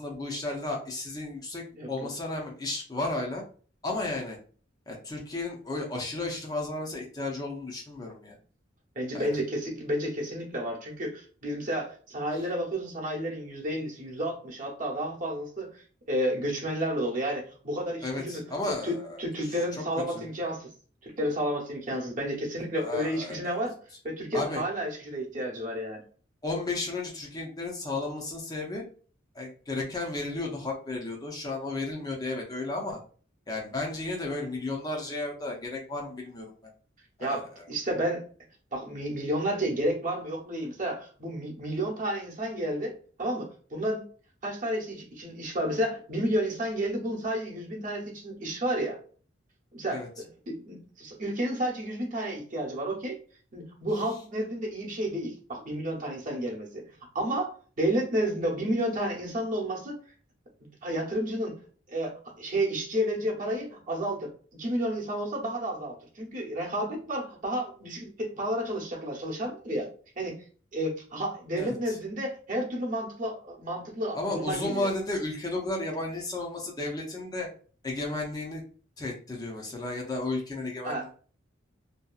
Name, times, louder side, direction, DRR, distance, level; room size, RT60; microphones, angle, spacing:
voice 1, 0.0-3.4 3.8-4.4 4.9-8.4 9.1-9.4 12.3-12.5 18.0-19.2 19.7-19.8 20.1-20.2 22.8-23.6 24.3-24.6 26.4-28.8 29.3-33.0 33.5-36.5 37.2-37.7 49.9-50.1 71.6-72.0 74.1-77.5 77.8-78.6 79.0-81.1, left 2 dB, 20° left, -1 dB, 0.5 m, -33 dB
voice 2, 9.0-18.4 18.8-20.7 21.0-23.8 24.0-26.0 37.2-38.2 38.7-44.0 44.4-49.0 49.7-53.2 53.5-56.8 57.1-60.0 60.8-61.6 61.9-62.1 62.4-64.3 64.6-69.9 70.2-70.4 70.7-74.9 80.8-81.1, right 1 dB, 45° right, -2 dB, 0.8 m, -31 dB
2.7 x 2.3 x 2.3 m, 0.41 s
head